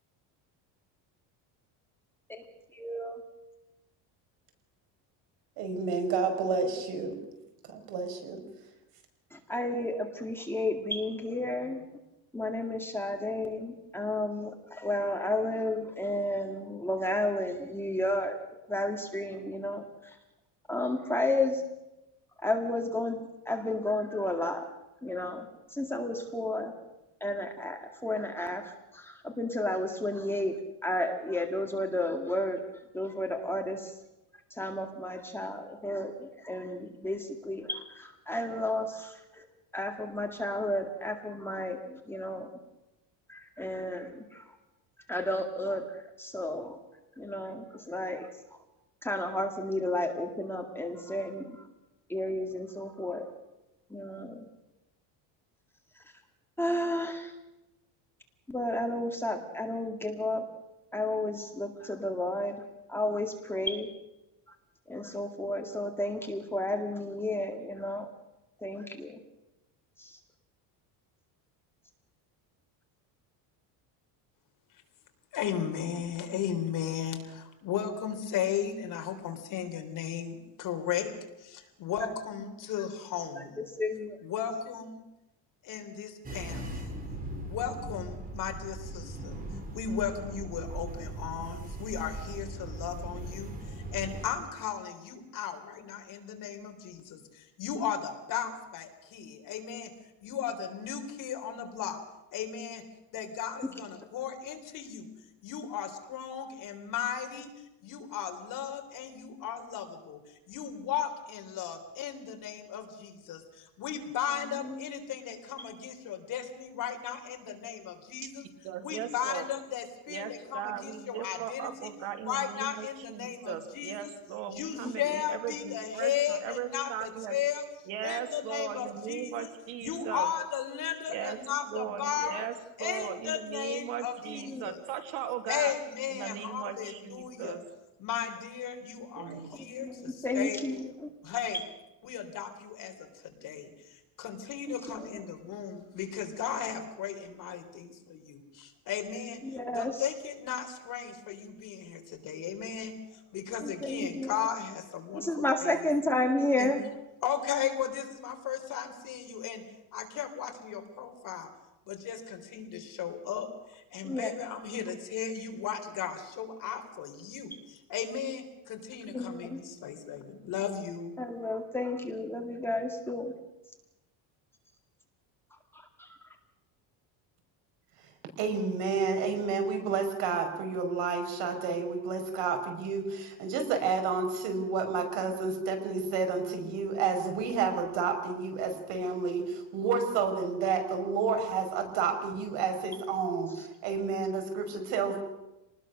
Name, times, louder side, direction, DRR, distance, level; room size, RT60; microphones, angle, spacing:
voice 1, 2.7-3.2 9.3-11.8 12.3-18.4 18.7-20.2 20.7-21.6 22.4-24.7 25.0-26.7 27.2-34.0 34.5-39.4 39.7-42.5 43.3-44.5 45.1-46.8 47.2-48.6 49.0-51.7 52.1-53.3 53.9-54.4 56.6-57.3 58.5-60.4 60.9-62.6 62.9-63.9 64.5-64.6 64.9-68.1 68.6-69.2 70.0-70.2 83.3-83.5 83.8-84.2 114.6-114.9 124.7-124.9 134.3-134.6 139.8-141.1 144.7-145.1 149.4-150.1 153.6-154.4 155.1-156.8 164.0-164.3 169.1-169.6 171.2-173.3 175.7-176.2 193.6-193.7, left 1 dB, 5° left, 3 dB, 2.0 m, -32 dB
voice 2, 5.6-7.2 7.7-8.4 178.4-195.2, right 5 dB, 65° right, 6 dB, 5.4 m, -30 dB
voice 3, 75.3-81.1 81.4-83.6 84.2-85.0 85.6-86.9 87.5-89.4 89.7-99.9 100.2-102.0 102.3-102.8 103.1-105.1 105.4-107.5 107.8-110.2 110.5-118.5 118.8-121.9 122.2-124.1 124.5-127.6 128.0-129.5 129.8-132.4 132.8-134.8 135.5-137.6 138.0-140.6 141.2-141.6 142.0-149.4 149.7-155.3 155.6-155.8 156.6-156.7 157.2-159.6 159.9-161.5 161.9-171.2, left 9 dB, 45° left, 5 dB, 3.7 m, -35 dB
sound 1, 86.2-94.3, right 2 dB, 20° right, 3.6 m, -39 dB
voice 4, 118.6-119.4 120.1-127.4 127.9-130.3 131.1-131.4 131.7-132.5 132.8-135.7 136.1-137.6 139.2-139.5, right 11 dB, 85° right, 6 dB, 2.8 m, -38 dB
27.5 x 20.0 x 6.5 m, 0.95 s
cardioid pair, 160°, 43 cm